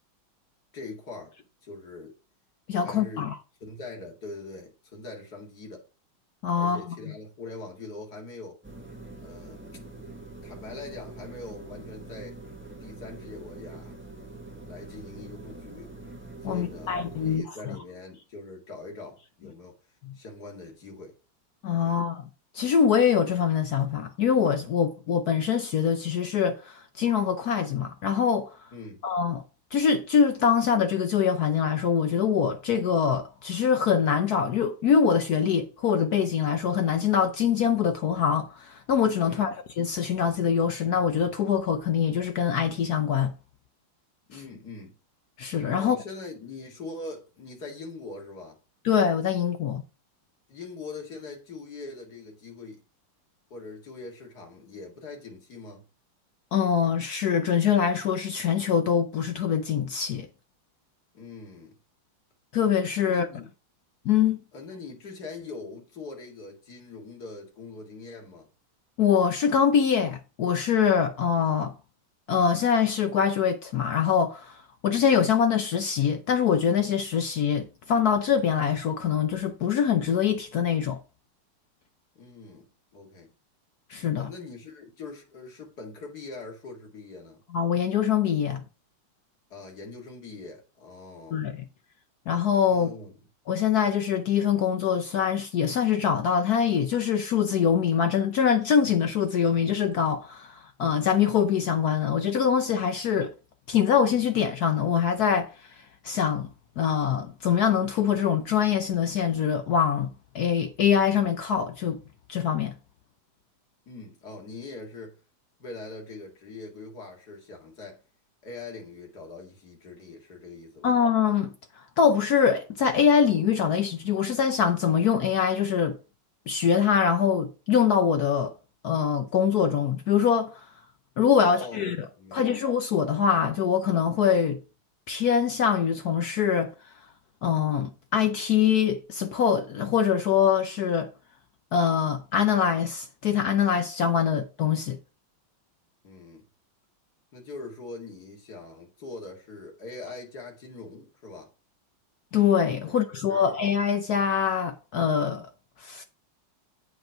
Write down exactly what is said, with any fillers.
这一块儿就是比较空还是白。存在着，对对对，存在着商机的，而且其哦他的互联网巨头还没有，呃，坦白来讲，还没有完全在第三世界国家来进行一个布局，我所以呢，明白你的可以在意思。里面就是找一找有没有相关的机会。嗯哦，其实我也有这方面的想法，因为我我我本身学的其实是金融和会计嘛，然后，嗯嗯、就是就是当下的这个就业环境来说，我觉得我这个其实很难找，就因为我的学历和我的背景来说，很难进到精尖部的投行，那我只能突然嗯学词，寻找自己的优势，那我觉得突破口肯定也就是跟 I T 相关。嗯嗯。是的，然后现在你说你在英国是吧？对我在英国。英国的现在就业的这个机会或者是就业市场也不太景气吗？嗯，是准确来说是全球都不是特别景气，嗯，特别是那你嗯，呃，那你之前有做这个金融的工作经验吗？我是刚毕业，我是呃呃现在是 graduate 嘛，然后我之前有相关的实习，但是我觉得那些实习放到这边来说，可能就是不是很值得一提的那种。嗯，OK。呃，是的，那你是就是呃是本科毕业还是硕士毕业呢？啊，我研究生毕业。啊，研究生毕业。哦，对。然后嗯我现在就是第一份工作，虽然是也算是找到了，它也就是数字游民嘛，真正正经的数字游民，就是搞呃加密货币相关的。我觉得这个东西还是挺在我兴趣点上的，我还在想呃怎么样能突破这种专业性的限制，往 A AI 上面靠，就这方面。嗯，哦，你也是未来的这个职业规划是想在 A I 领域找到一席之地，是这个意思吧？嗯，倒不是在 A I 领域找到一席之地，我是在想怎么用 A I，就是学它，然后用到我的呃工作中。比如说，如果我要去哦，会计事务明白。所的话，就我可能会偏向于从事嗯 I T support，或者说是呃 analyze data analyze 相关的东西。嗯，那就是说你想做的是 A I 加金融是吧？对，或者说 还是 A I 加呃。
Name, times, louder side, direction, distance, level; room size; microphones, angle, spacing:
voice 1, 0.7-1.3 1.6-2.2 2.8-3.3 3.6-5.9 6.6-8.6 9.2-9.6 10.4-12.4 12.8-13.9 14.6-15.9 16.4-19.8 20.1-21.2 21.8-22.1 28.7-29.0 39.3-39.6 44.3-44.9 45.7-48.6 50.5-52.8 53.5-55.9 61.1-61.8 63.0-63.5 64.5-68.5 82.1-82.7 82.9-83.3 84.2-87.4 89.5-91.4 92.7-93.1 113.9-115.2 115.6-118.0 118.4-121.0 131.4-132.6 146.0-146.5 147.3-151.5 152.8-153.6, left 3 dB, 50° left, 2.6 m, -42 dB
voice 2, 2.7-3.3 6.4-6.8 16.4-17.8 20.0-20.2 21.6-28.5 29.0-29.4 29.7-43.3 44.3-44.4 45.4-46.0 48.8-49.8 56.5-60.3 62.5-63.3 64.0-64.4 69.0-71.7 72.3-81.0 83.9-84.3 87.5-88.6 91.3-91.6 92.3-92.9 93.5-103.3 103.7-112.0 112.3-112.7 120.8-126.0 126.5-128.5 128.8-130.7 131.2-132.1 132.3-134.6 135.1-136.9 137.4-141.1 141.7-145.0 152.3-155.5 155.8-156.0, left 7 dB, 70° left, 0.9 m, -24 dB
sound 1, 8.6-17.4, right 2 dB, 5° right, 1.2 m, -44 dB
8.2 x 5.3 x 4.5 m
omnidirectional pair, 2.3 m